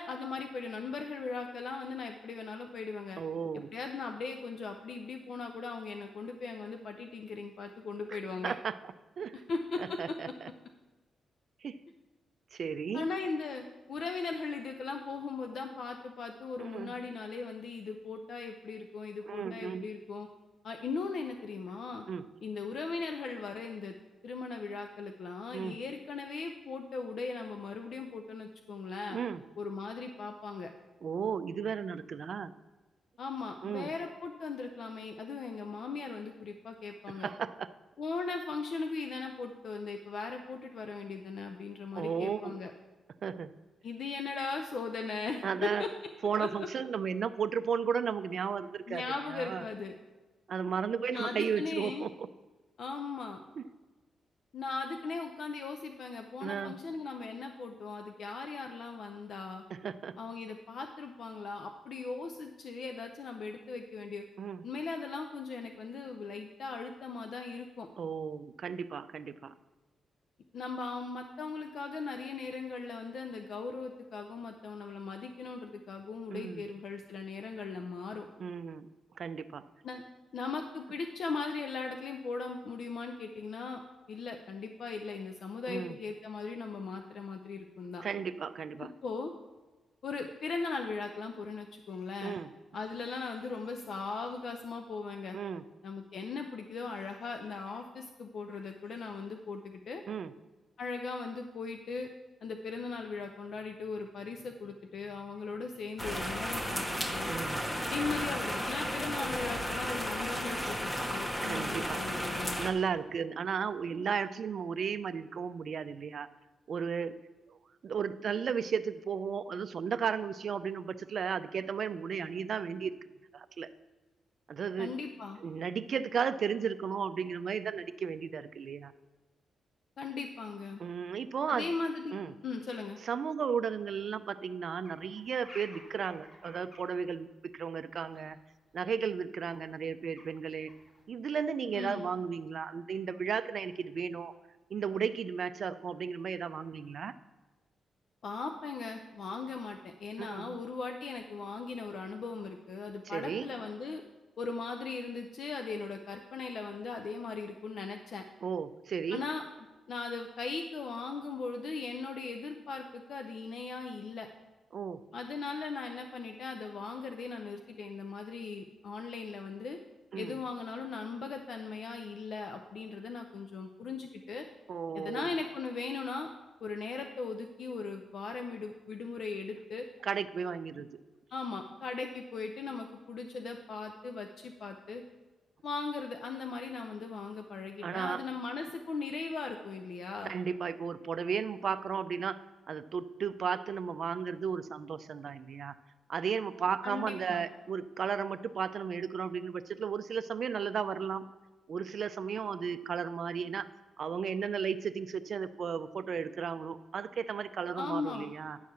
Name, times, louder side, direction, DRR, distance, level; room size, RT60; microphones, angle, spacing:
voice 1, 0.0-3.2 3.5-8.5 9.5-10.2 12.9-20.3 20.6-22.0 22.4-23.9 24.2-29.2 29.6-30.7 33.2-37.3 38.0-42.7 43.8-45.9 46.4-46.5 48.9-50.0 51.1-52.1 52.8-53.4 54.5-59.6 60.2-64.2 64.6-67.9 70.5-78.3 79.8-80.1 80.3-83.8 84.1-88.0 88.8-89.3 90.0-92.4 92.7-95.4 95.8-100.0 100.8-102.1 102.4-106.8 107.1-107.3 107.9-112.6 124.8-125.4 130.0-130.8 131.5-133.0 141.7-142.1 148.2-154.0 154.4-158.2 159.1-159.4 159.9-164.3 165.1-169.8 170.2-174.4 174.9-176.3 176.6-179.8 181.3-185.0 185.6-190.3 196.8-197.4 207.7-208.3, left 4 dB, 70° left, 5 dB, 0.6 m, -39 dB
voice 2, 3.2-3.7 8.1-8.8 9.2-9.4 9.8-10.5 11.6-11.8 12.5-13.1 16.6-17.0 19.3-19.8 22.1-22.3 25.5-25.8 29.1-29.4 31.0-32.5 33.6-33.9 37.1-37.7 41.9-42.6 43.2-43.5 45.4-45.8 46.2-49.0 49.3-49.6 50.5-52.3 53.6-53.7 56.4-56.8 59.7-60.2 64.4-64.6 68.0-69.5 76.3-76.7 78.4-78.9 79.2-79.6 85.7-86.0 88.0-88.9 92.2-92.5 95.3-95.6 100.1-100.3 107.2-107.6 111.4-112.1 112.6-116.3 116.7-117.2 117.5-117.6 117.8-123.0 123.3-123.7 124.5-125.0 125.4-128.9 130.8-131.7 132.1-132.3 133.0-137.3 137.5-138.4 138.7-140.8 141.1-144.3 144.7-147.1 150.2-150.6 153.1-153.5 158.4-159.2 164.7-165.0 170.1-170.4 174.7-175.3 180.0-181.0 187.8-188.2 190.3-195.7 196.1-201.3 201.7-203.7 204.0-208.6, right 6 dB, 65° right, 12 dB, 0.4 m, -34 dB
sound 1, 106.0-112.7, equal, 15° left, 1.2 m, -34 dB
sound 2, 134.8-136.8 138.1-138.2 138.8-138.9 139.2-139.3 139.6-140.4 140.6-141.0, equal, 35° left, 3.6 m, -52 dB
10.0 x 4.8 x 6.8 m, 1.2 s
cardioid pair, 70°, 0 cm